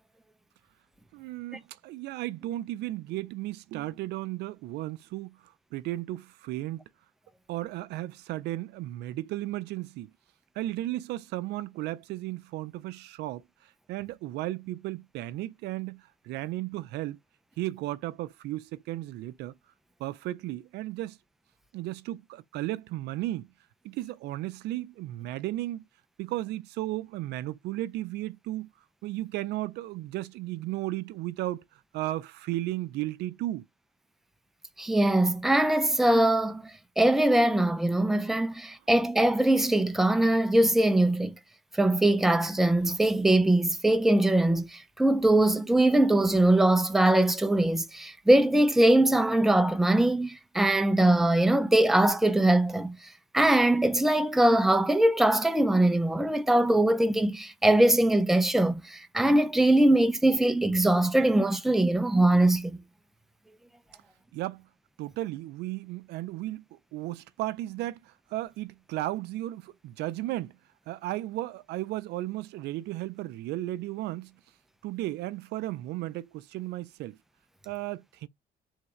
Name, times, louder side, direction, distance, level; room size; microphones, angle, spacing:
voice 1, 1.1-6.8 7.5-10.1 10.6-17.2 17.6-19.5 20.0-21.2 21.7-23.5 23.8-25.8 26.2-28.7 29.0-33.7 64.3-64.7 65.0-70.5 70.9-74.3 74.8-77.2 77.7-78.3, right 16 dB, 80° right, 0.5 m, -35 dB
voice 2, 34.8-36.6 37.0-41.3 41.8-53.0 53.3-62.8, right 1 dB, ahead, 0.5 m, -22 dB
3.6 x 3.2 x 3.0 m
cardioid pair, 110°, 17 cm